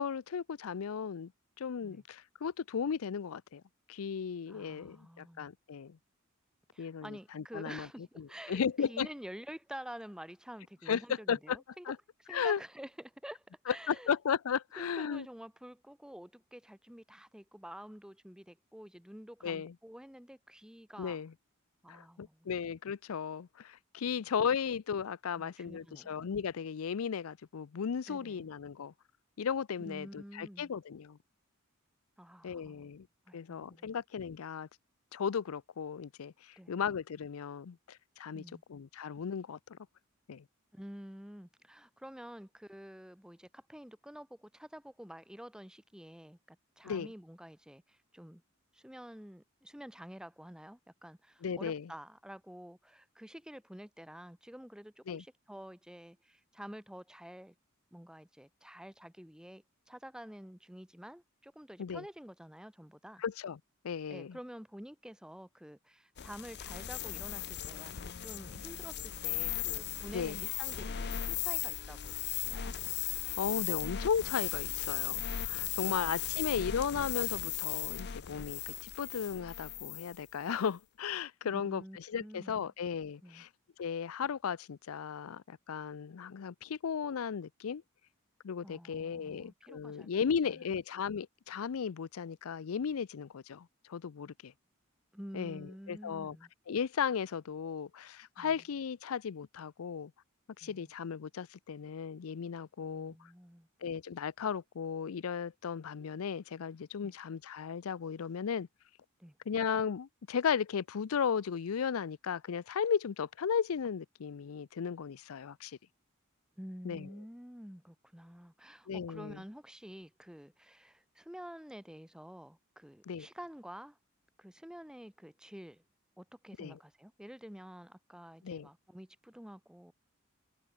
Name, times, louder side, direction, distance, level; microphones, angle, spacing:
voice 1, 0.0-1.3 1.6-3.6 3.9-6.0 6.8-7.9 8.2-9.1 10.9-11.0 11.3-11.6 11.9-12.0 12.3-12.6 13.7-15.3 19.4-19.7 21.0-21.3 21.9-28.9 29.4-31.2 32.4-33.1 33.3-34.7 35.1-38.4 38.7-39.8 40.3-40.4 46.8-47.1 51.4-51.9 55.1-55.2 61.8-62.0 63.2-63.6 63.8-64.4 70.1-70.4 73.4-83.5 83.8-87.8 88.4-94.5 95.3-96.4 96.7-100.1 100.6-103.1 103.8-108.7 109.5-115.8 116.8-117.1 118.9-119.4 123.1-123.3 126.6-126.8 128.4-128.7, left 7 dB, 85° left, 0.5 m, -35 dB
voice 2, 4.5-5.5 6.7-11.9 12.2-14.2 14.8-21.2 21.8-22.5 24.1-24.3 25.4-26.2 28.1-28.5 29.8-30.7 32.2-32.9 33.3-34.0 36.6-37.0 38.3-38.6 40.7-48.4 48.7-57.5 57.9-63.2 64.1-72.7 75.8-76.5 81.4-82.7 83.2-83.5 88.6-90.8 95.1-96.5 98.4-98.5 100.6-100.9 102.8-103.7 107.0-107.1 109.2-109.4 116.6-124.0 124.4-125.8 126.2-129.9, equal, 5° right, 1.3 m, -49 dB
sound 1, 66.2-80.2, left 11 dB, 55° left, 0.7 m, -37 dB
head